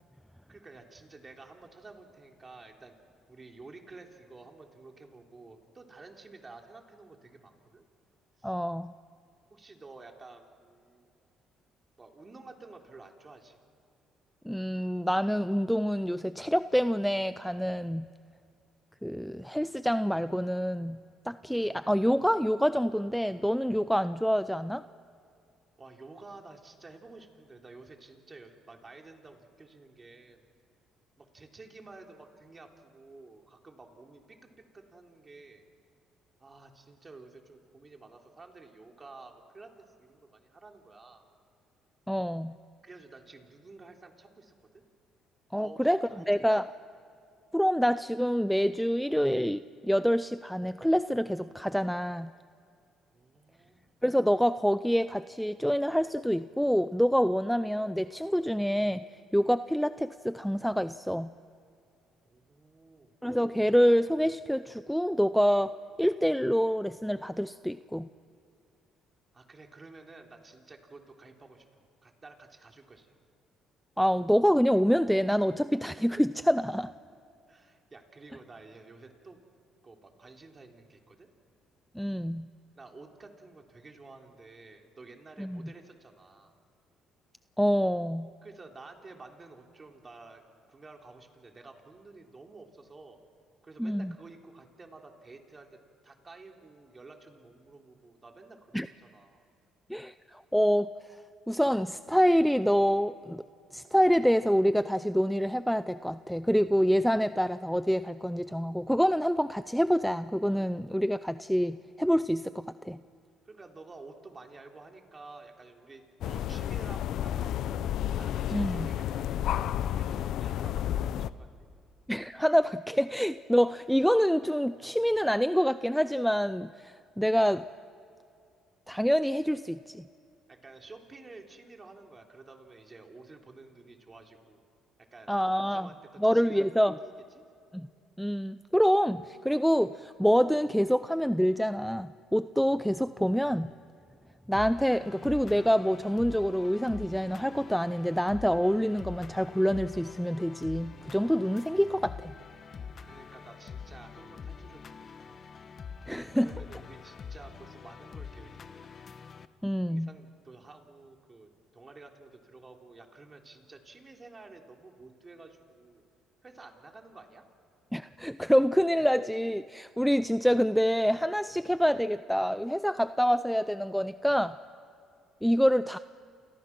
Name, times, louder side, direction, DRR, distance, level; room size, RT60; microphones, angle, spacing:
voice 1, 0.5-3.0 3.3-7.9 8.4-8.5 9.5-11.1 12.0-13.6 25.8-30.5 31.2-35.6 36.4-41.3 42.8-44.8 45.6-46.7 53.1-53.9 62.2-63.1 69.3-73.1 77.5-79.4 79.8-81.3 82.7-86.5 88.4-90.4 90.7-93.2 93.6-95.7 96.0-99.4 113.4-121.5 130.5-134.6 135.1-135.3 135.6-137.4 153.0-155.5 156.1-158.9 159.9-166.0 166.4-167.4, right 3 dB, 30° right, 2 dB, 3.5 m, -51 dB
voice 2, 8.4-8.9 14.5-18.1 19.0-21.0 21.3-24.8 42.1-42.6 45.5-46.0 46.3-46.6 47.5-52.3 54.0-59.0 59.3-61.3 63.2-65.7 66.0-68.1 74.0-76.9 81.9-82.5 85.4-85.6 87.6-88.3 93.8-94.1 98.7-98.9 99.9-100.9 101.5-103.4 103.7-113.0 118.5-118.9 122.1-127.7 128.9-130.0 135.3-135.9 136.2-137.0 137.7-137.9 138.2-143.7 144.5-152.3 156.1-156.5 159.6-160.1 167.9-174.6 175.4-176.0, equal, ahead, 13 dB, 0.5 m, -26 dB
sound 1, 116.2-121.3, left 11 dB, 70° left, 0.7 m, -31 dB
sound 2, 144.5-159.5, left 6 dB, 45° left, 1.2 m, -45 dB
29.5 x 28.0 x 6.1 m, 2.5 s
cardioid pair, 90°, 0 cm